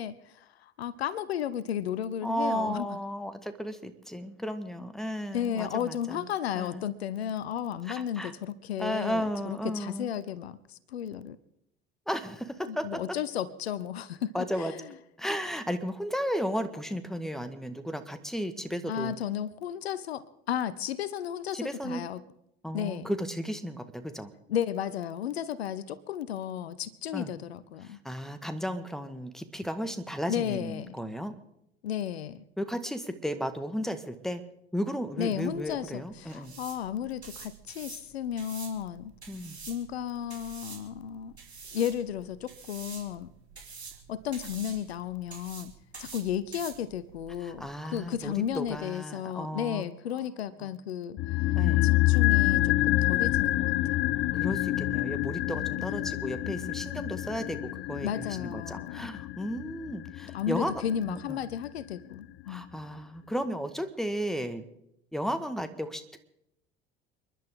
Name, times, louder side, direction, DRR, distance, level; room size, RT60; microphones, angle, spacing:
voice 1, 0.0-2.9 5.3-11.4 12.7-14.9 18.9-22.2 22.7-23.1 24.5-28.0 30.3-31.1 31.8-32.4 35.2-39.1 39.7-41.3 41.7-43.3 44.1-45.7 46.0-51.5 51.8-54.1 55.8-56.0 58.0-59.1 60.3-62.7, left 9 dB, 75° left, 18 dB, 0.8 m, -34 dB
voice 2, 2.2-6.3 6.5-6.9 7.9-8.3 8.8-10.1 12.1-13.0 14.3-14.7 15.2-19.1 21.5-22.0 22.6-24.3 27.1-27.3 27.8-31.3 32.6-34.4 34.7-36.5 39.3-39.6 47.4-49.8 50.6-50.7 51.5-51.9 54.3-60.7 61.1-61.4 62.5-64.7 65.1-66.2, equal, ahead, 9 dB, 1.7 m, -34 dB
sound 1, 35.3-48.8, right 5 dB, 90° right, 3.1 m, -47 dB
sound 2, 51.2-61.4 61.7-61.8, left 17 dB, 40° left, 0.6 m, -27 dB
30.0 x 11.0 x 3.8 m, 0.79 s
figure-of-eight pair, 65°, 32 cm